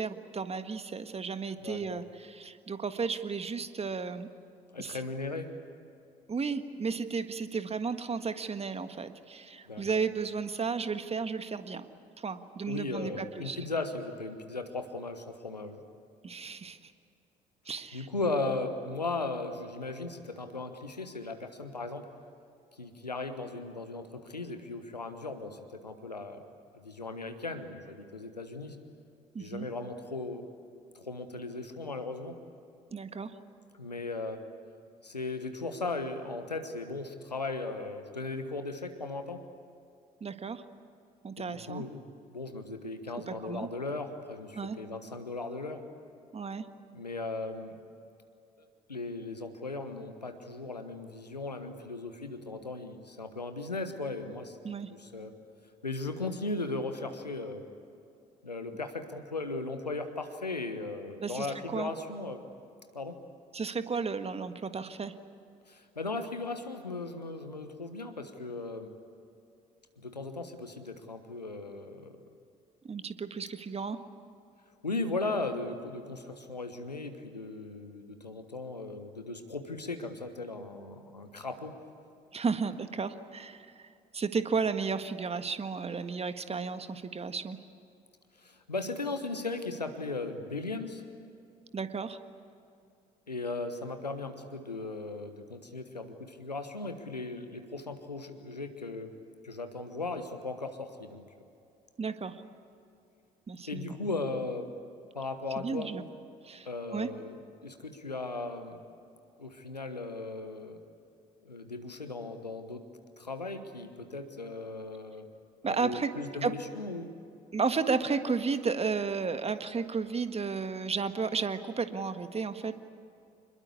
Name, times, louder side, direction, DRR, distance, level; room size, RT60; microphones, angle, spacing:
voice 1, 0.0-4.3 4.8-5.0 6.3-11.9 12.2-13.6 16.2-16.9 17.7-18.1 29.3-29.7 32.9-33.4 40.2-40.6 41.2-41.8 43.3-43.7 44.5-44.8 46.3-46.7 54.6-54.9 61.2-61.5 61.7-61.9 63.5-65.1 72.8-74.0 82.3-87.6 91.7-92.2 102.0-102.4 103.5-104.0 105.6-106.0 106.4-107.1 115.6-116.1 116.4-116.5 117.5-122.8, right 5 dB, 30° right, 10 dB, 1.6 m, -33 dB
voice 2, 1.6-2.0 4.7-5.5 9.7-9.8 12.7-15.8 17.9-22.1 22.8-26.5 26.7-28.8 29.4-30.5 30.9-32.4 33.8-34.4 35.0-39.4 41.4-42.0 42.3-45.8 46.9-47.8 48.9-54.6 54.9-55.3 55.8-57.6 58.4-62.4 62.9-63.2 65.7-68.9 70.0-72.2 74.8-81.7 88.4-91.0 93.3-99.2 99.4-101.2 103.7-104.7 105.1-105.9 106.6-107.4 107.6-108.8 109.4-110.8 111.4-112.9 113.2-115.3 115.6-117.1, left 3 dB, 90° left, 8 dB, 1.3 m, -37 dB
27.0 x 21.5 x 8.5 m, 2.6 s
figure-of-eight pair, 45°, 20 cm